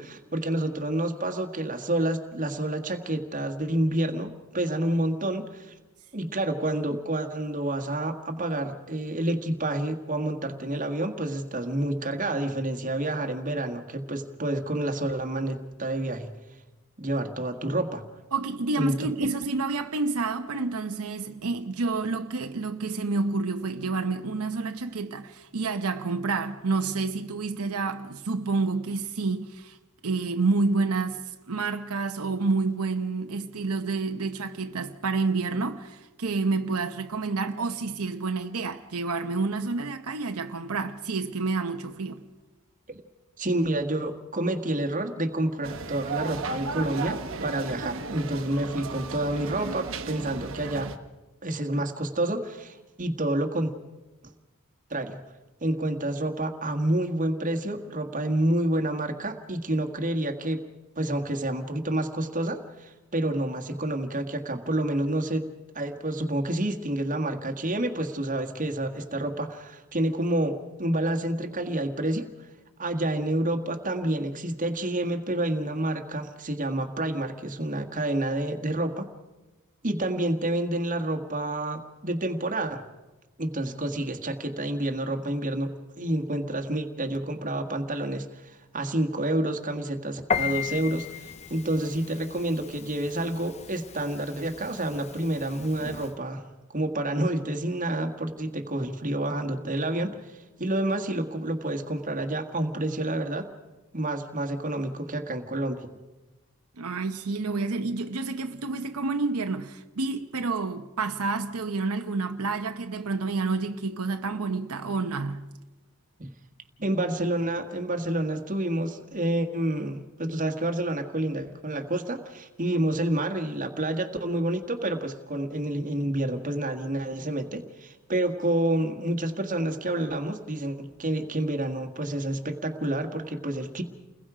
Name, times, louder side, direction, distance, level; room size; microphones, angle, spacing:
voice 1, 0.0-5.7 6.1-16.3 17.0-18.1 18.8-19.0 42.9-43.0 43.4-50.9 51.4-53.7 54.9-55.2 55.6-60.6 61.0-65.4 65.8-72.5 72.8-79.1 79.8-82.8 83.4-85.7 86.0-96.4 96.7-103.5 103.9-105.9 116.2-116.3 116.8-133.8, right 1 dB, 35° right, 1.7 m, -29 dB
voice 2, 18.3-29.8 30.0-42.2 106.8-115.5, right 3 dB, 85° right, 0.9 m, -29 dB
sound 1, 45.6-51.0, right 3 dB, 60° right, 1.2 m, -35 dB
Piano, 90.3-96.1, left 7 dB, 30° left, 0.7 m, -35 dB
30.0 x 21.0 x 5.0 m
head